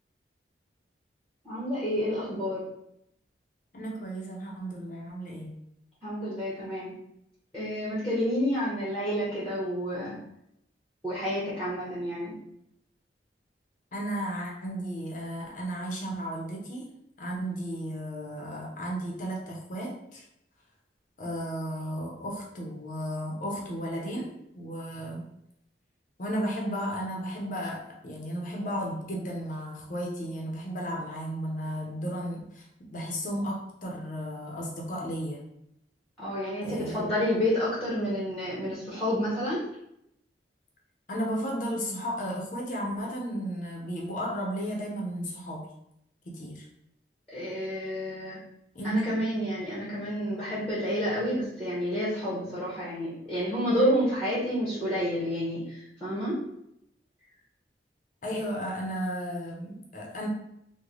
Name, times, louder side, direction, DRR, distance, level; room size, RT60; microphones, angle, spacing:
voice 1, 1.4-2.6 6.0-6.9 7.5-10.2 11.0-12.3 36.2-39.6 47.3-48.4 48.8-56.4, equal, 5° left, -9 dB, 1.0 m, -29 dB
voice 2, 3.7-5.6 13.9-16.8 17.2-20.2 21.2-25.3 26.2-32.7 32.9-35.4 36.6-37.1 41.1-45.7 46.3-46.7 48.7-49.1 58.2-60.3, equal, 45° left, -1 dB, 0.6 m, -34 dB
3.1 x 2.1 x 3.8 m, 0.77 s
head